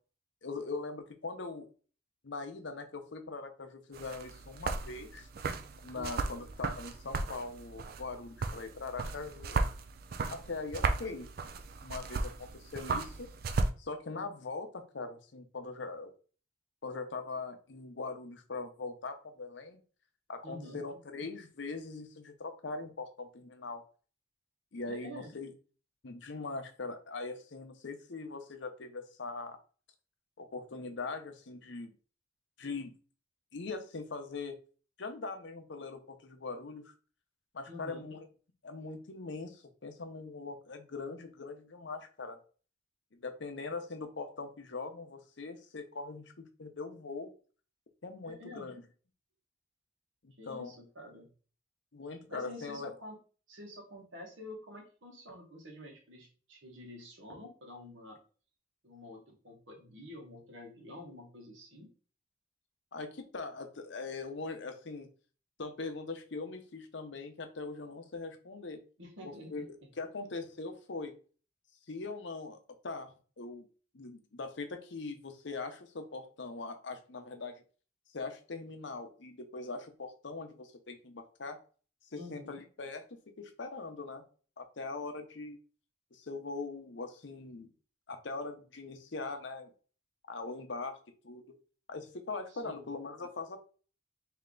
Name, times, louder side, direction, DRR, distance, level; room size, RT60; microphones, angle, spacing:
voice 1, 0.4-1.7 2.2-5.3 5.8-9.6 10.3-11.3 11.8-13.3 13.8-16.1 16.8-19.8 20.3-23.8 24.7-25.5 26.0-29.6 30.4-31.9 32.6-32.9 33.5-34.6 35.0-36.9 37.5-38.3 38.6-42.4 43.1-47.3 48.0-48.8 50.2-50.8 51.9-52.9 62.9-65.1 65.6-68.8 69.5-71.1 71.9-72.6 72.8-73.7 73.9-77.6 78.1-81.6 82.3-84.2 84.6-85.6 86.1-87.7 88.1-89.7 90.3-91.0 91.2-91.4 91.9-93.6, left 3 dB, 70° left, 6 dB, 0.7 m, -41 dB
sound 1, 3.9-13.7, right 3 dB, 50° right, 0.4 m, -36 dB
voice 2, 5.9-6.3 20.4-20.8 24.9-25.3 37.7-38.1 48.2-48.7 50.4-51.3 52.3-53.2 53.5-58.2 58.8-61.9 69.0-69.6 82.1-82.6 92.5-92.9, left 1 dB, 80° right, 1 dB, 1.4 m, -48 dB
3.3 x 2.8 x 3.8 m, 0.39 s
head